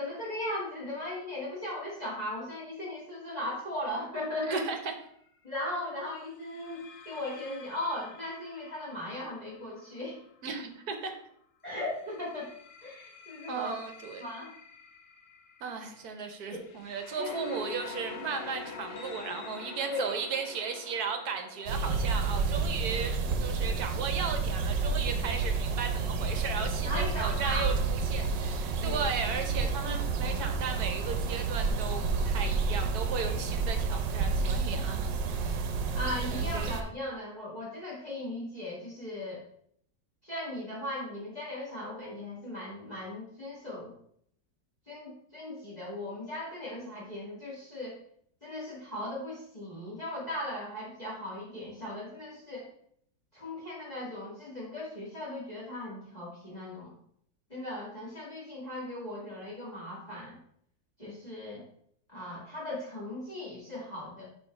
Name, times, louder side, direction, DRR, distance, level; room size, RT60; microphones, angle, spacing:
voice 1, 0.0-4.6 5.4-10.2 11.6-12.5 12.8-13.7 14.2-14.5 16.5-16.6 17.2-17.3 19.8-20.2 21.7-21.8 24.2-24.3 26.8-27.7 28.8-29.1 32.2-32.6 34.9-35.0 35.2-35.4 35.9-39.4 40.2-43.9 44.9-48.0 48.4-52.7 53.3-57.0 57.5-60.4 61.0-61.7 62.1-64.3, left 1 dB, 25° left, -6 dB, 2.0 m, -38 dB
voice 2, 4.5-4.9 10.4-11.1 13.5-14.2 15.6-35.7 36.3-36.7, right 5 dB, 65° right, 6 dB, 1.3 m, -36 dB
sound 1, 4.8-4.9 6.4-11.2 12.0-22.4, left 5 dB, 70° left, 0.5 m, -47 dB
sound 2, 21.7-36.8, right 4 dB, 85° right, 1.4 m, -30 dB
11.0 x 3.7 x 3.2 m, 0.68 s
omnidirectional pair, 1.9 m